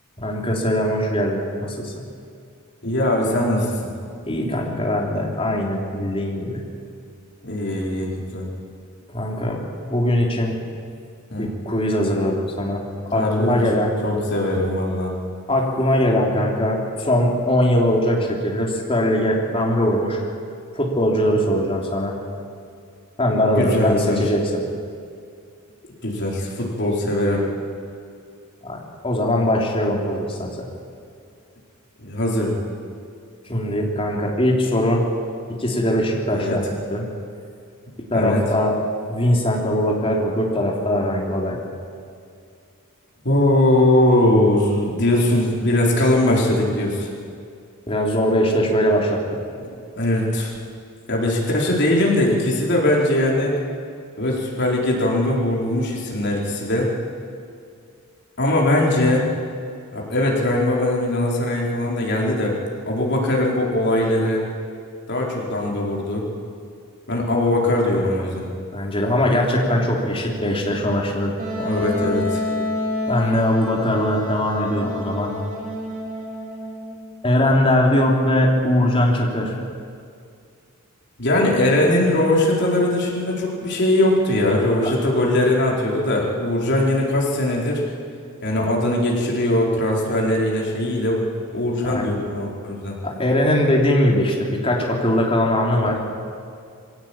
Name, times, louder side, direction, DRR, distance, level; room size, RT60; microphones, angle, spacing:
voice 1, 0.2-2.0 4.2-6.6 9.1-10.6 11.4-12.8 13.1-13.9 15.5-20.2 20.7-22.1 23.2-24.6 28.6-30.6 33.5-35.0 35.6-36.6 36.9-37.0 38.1-38.7 39.1-41.6 47.9-49.2 68.7-71.3 73.1-75.3 77.2-79.6 84.8-84.9 91.8-92.2 93.0-96.0, left 1 dB, 25° left, -1 dB, 3.4 m, -21 dB
voice 2, 2.8-3.9 7.4-8.5 11.3-11.5 13.1-13.6 14.0-15.2 23.6-24.2 26.0-27.4 32.0-32.6 36.3-36.6 38.1-38.4 43.2-47.1 49.6-49.7 50.0-50.5 51.1-53.5 54.2-56.9 58.4-59.3 59.9-62.6 62.9-64.4 65.1-66.3 67.1-68.5 71.6-72.4 81.2-87.8 88.4-91.2 91.5-93.0, left 1 dB, 50° left, -2 dB, 4.6 m, -20 dB
Wind instrument woodwind instrument, 71.4-76.9, left 1 dB, 40° right, 4.4 m, -29 dB
22.5 x 16.5 x 8.9 m, 2.4 s
head